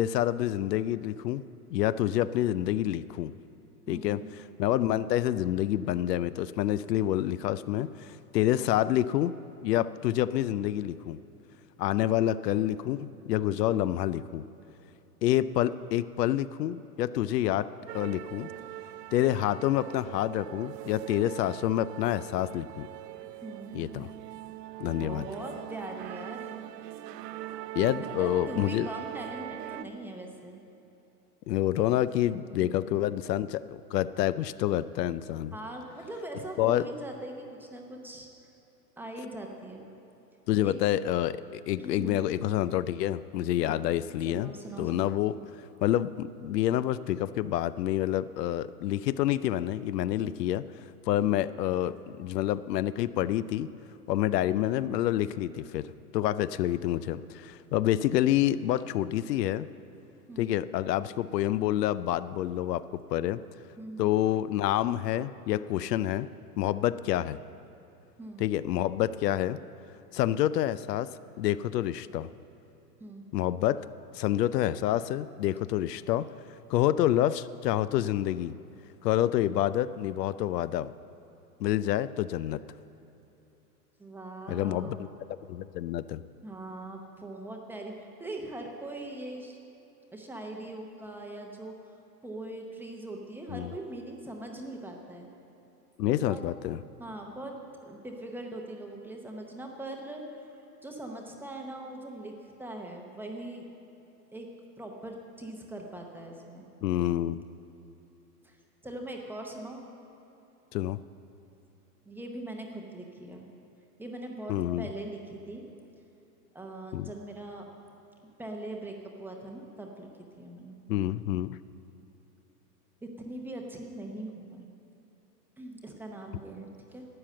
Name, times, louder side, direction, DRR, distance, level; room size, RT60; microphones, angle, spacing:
voice 1, 0.0-1.4 1.7-3.3 3.9-4.2 4.6-9.3 9.6-11.2 11.8-14.4 15.2-17.7 17.9-18.5 19.1-22.9 23.7-24.1 24.8-25.3 27.8-28.9 31.5-35.5 36.6-36.8 40.5-44.5 44.8-45.4 45.8-50.6 51.1-53.7 54.1-59.7 60.4-63.4 64.0-66.3 66.6-67.4 68.4-69.6 70.1-71.1 71.4-72.3 73.3-73.8 74.1-76.3 76.7-78.5 79.0-80.9 81.6-82.6 84.5-85.1 85.5-86.2 93.5-93.7 96.0-96.8 106.8-107.4 110.7-111.0 114.5-114.9 116.9-117.1 120.9-121.6, left 13 dB, 80° left, 16 dB, 0.6 m, -28 dB
voice 2, 3.9-4.3 23.4-23.7 25.0-26.6 26.9-27.2 28.0-30.6 32.3-32.9 35.5-38.3 39.0-39.8 40.6-40.7 41.8-42.4 43.6-43.9 44.2-45.2 50.2-50.5 60.3-60.6 63.8-64.1 68.2-68.4 73.0-73.2 84.0-85.0 86.4-89.6 90.1-91.8 92.2-95.3 96.2-96.4 97.0-97.6 97.9-100.5 100.8-103.7 104.3-104.5 104.8-106.6 108.4-108.6 108.8-109.9 112.1-113.5 114.0-115.6 116.5-117.6 118.4-120.1 120.4-120.8 123.0-124.7 125.6-127.1, right 1 dB, 5° right, 1 dB, 0.7 m, -41 dB
sound 1, 17.9-29.8, right 15 dB, 80° right, 0.6 m, -42 dB
12.5 x 8.8 x 7.6 m, 2.9 s
hypercardioid pair, 145°, 48 cm